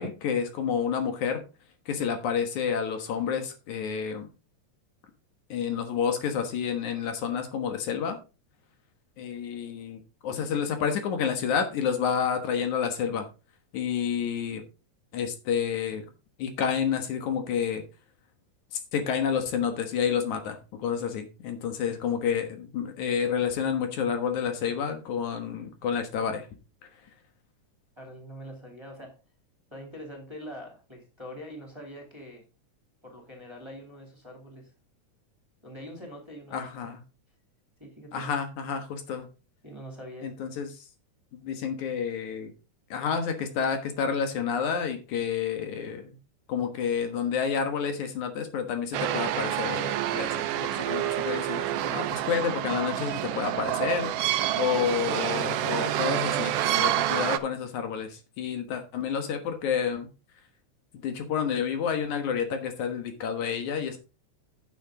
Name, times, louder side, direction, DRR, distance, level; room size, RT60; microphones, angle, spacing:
voice 1, 0.0-1.4 1.9-4.3 5.5-8.2 9.2-13.3 13.7-14.6 15.1-16.1 16.4-17.8 18.9-26.5 36.5-37.0 38.1-39.3 40.2-40.8 41.3-42.5 42.9-46.2 46.5-60.1 61.0-64.0, left 7 dB, 70° left, 6 dB, 2.7 m, -29 dB
voice 2, 28.0-29.2 29.7-32.4 33.0-34.7 35.6-37.0 37.8-38.4 39.6-40.3, equal, 10° right, 0 dB, 2.5 m, -43 dB
sound 1, 48.9-57.4, right 12 dB, 80° right, 1.3 m, -28 dB
10.5 x 7.6 x 3.8 m, 0.31 s
omnidirectional pair, 3.5 m